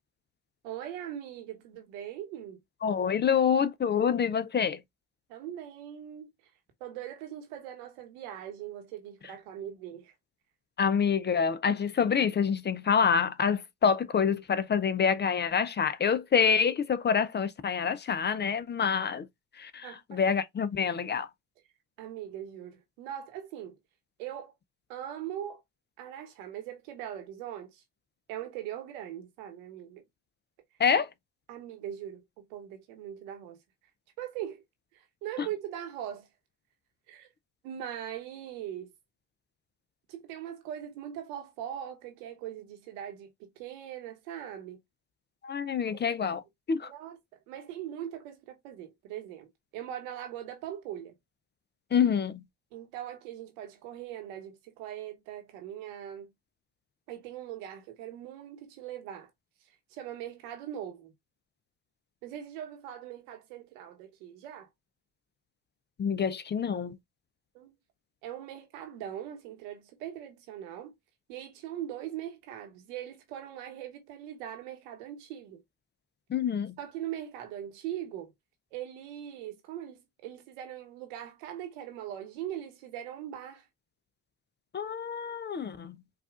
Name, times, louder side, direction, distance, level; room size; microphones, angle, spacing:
voice 1, 0.6-2.6 5.3-6.3 6.8-10.1 19.8-20.2 22.0-23.8 24.2-24.5 24.9-25.6 26.0-27.8 28.3-30.0 31.5-33.6 34.2-34.6 34.9-36.3 37.1-37.3 37.6-38.9 40.1-44.8 45.8-46.2 46.8-47.2 47.5-51.1 52.7-56.3 57.1-59.3 59.9-61.1 62.2-64.7 67.5-67.7 68.2-70.9 71.3-75.6 76.8-78.3 78.7-83.7, right 11 dB, 90° right, 1.1 m, -41 dB
voice 2, 2.8-4.8 10.8-19.3 19.6-21.3 30.8-31.1 45.4-46.4 46.7-46.9 51.9-52.4 66.0-67.0 76.3-76.8 84.7-86.0, left 6 dB, 30° left, 0.5 m, -27 dB
4.7 x 2.4 x 2.4 m
supercardioid pair, 70°, 37 cm